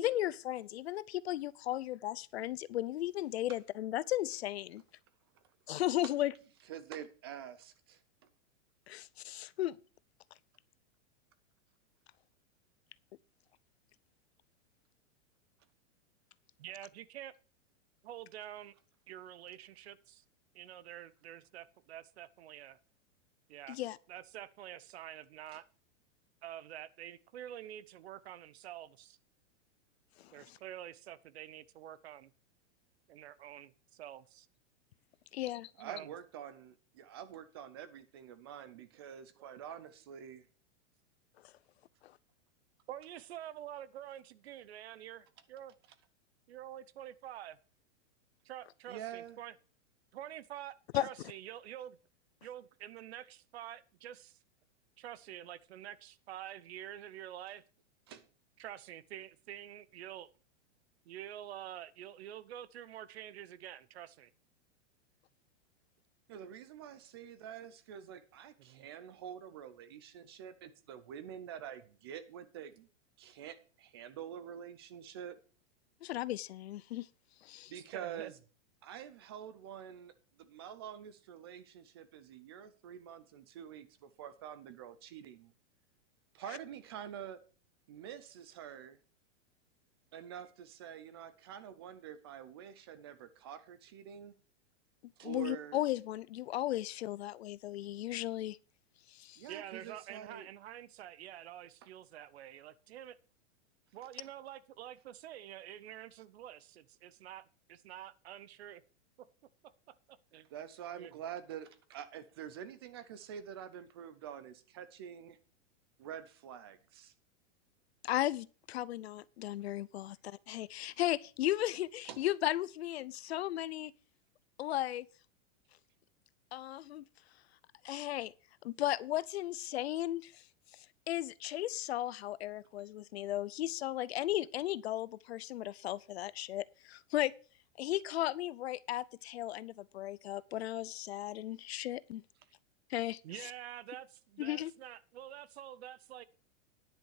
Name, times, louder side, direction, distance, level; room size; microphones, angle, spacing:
voice 1, 0.0-4.8 5.7-6.3 8.9-9.8 23.7-24.0 30.5-30.6 35.3-35.7 42.0-42.1 50.9-51.1 76.0-77.1 77.4-77.7 95.2-98.6 99.1-99.4 118.0-123.9 124.6-125.1 126.5-127.0 127.8-128.3 128.6-130.4 131.1-137.3 137.8-142.2 142.9-143.2 144.4-144.7, left 14 dB, 55° left, 0.5 m, -35 dB
voice 2, 6.7-8.0 35.8-40.5 48.9-49.4 58.1-58.3 66.3-72.9 73.2-75.4 77.7-78.3 78.8-85.5 86.3-87.4 87.9-89.0 90.1-94.3 95.2-95.8 99.4-100.5 110.5-115.4 116.0-117.1 122.1-122.2, right 9 dB, 20° right, 0.4 m, -47 dB
voice 3, 16.6-17.3 18.0-18.7 19.1-20.2 20.5-22.8 23.5-23.8 24.1-25.6 26.4-29.2 30.3-32.3 33.1-34.5 35.8-36.1 39.4-39.5 42.9-45.7 46.5-47.6 48.4-49.5 50.1-52.0 52.4-54.4 55.0-57.6 58.6-60.3 61.1-64.3 68.6-68.9 77.8-78.3 99.5-103.2 103.9-108.8 109.2-109.3 109.6-110.5 111.0-111.1 143.2-146.2, right 12 dB, 55° right, 0.8 m, -48 dB
10.0 x 6.1 x 6.4 m
supercardioid pair, 170°, 37 cm